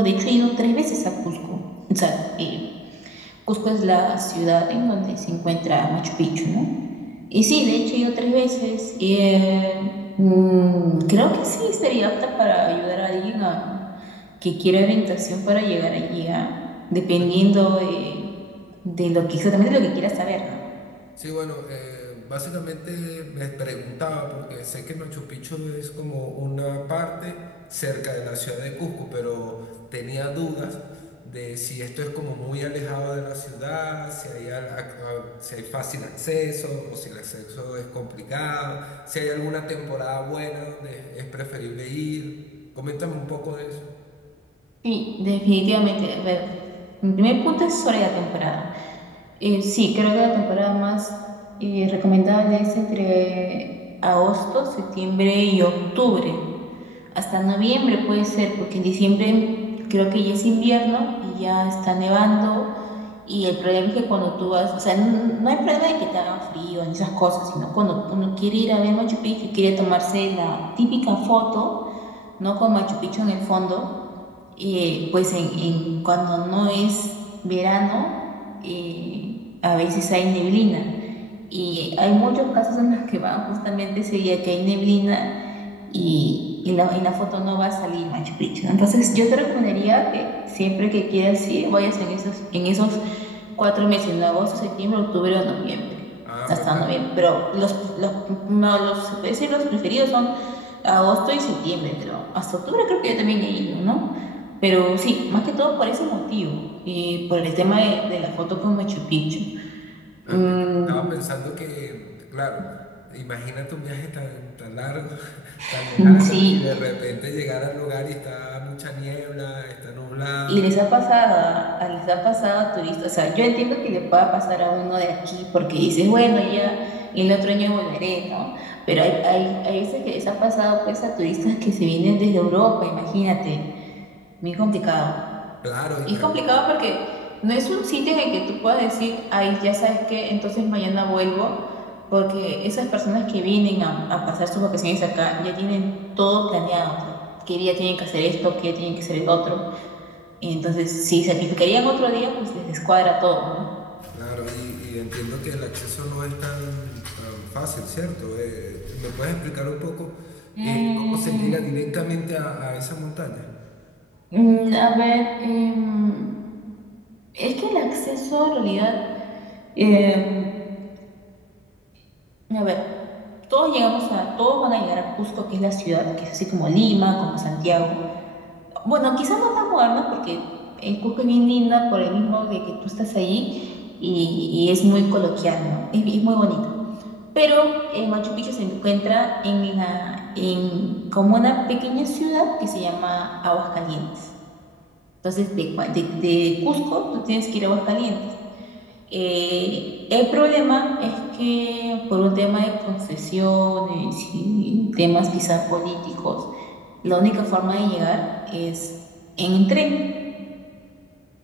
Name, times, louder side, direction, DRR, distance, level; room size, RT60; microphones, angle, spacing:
voice 1, 0.0-1.6 1.9-2.7 3.0-6.7 7.3-9.9 10.2-13.8 14.1-16.5 16.9-18.2 18.8-20.6 44.8-46.4 47.0-49.0 49.4-51.1 51.6-53.6 54.0-54.7 55.0-56.4 57.1-59.4 59.9-62.7 63.3-71.7 72.4-73.8 74.6-77.1 77.4-78.1 78.6-80.9 81.5-85.3 85.9-86.4 86.6-95.9 96.5-104.3 104.6-109.8 110.3-110.9 115.6-116.6 120.5-133.6 134.4-135.2 136.1-137.0 137.4-141.5 142.1-145.9 146.2-147.1 147.5-149.9 150.4-153.6 160.6-161.5 164.3-166.3 167.3-169.0 169.8-170.5 172.5-172.8 173.5-178.0 178.8-180.4 180.8-186.6 187.4-194.1 195.2-198.2 199.1-199.8 200.1-206.7 207.0-208.2 208.5-208.9 209.4-210.0, right 1 dB, 40° right, 3 dB, 1.2 m, -20 dB
voice 2, 21.2-27.4 27.7-30.8 31.2-42.4 42.8-43.9 96.3-96.9 110.3-110.5 110.9-112.7 113.1-120.6 135.6-136.3 154.1-163.5, left 2 dB, 70° left, 6 dB, 1.0 m, -29 dB
sound 1, 154.0-159.3, left 1 dB, 10° left, 2.2 m, -39 dB
23.5 x 9.3 x 2.8 m, 2.3 s
head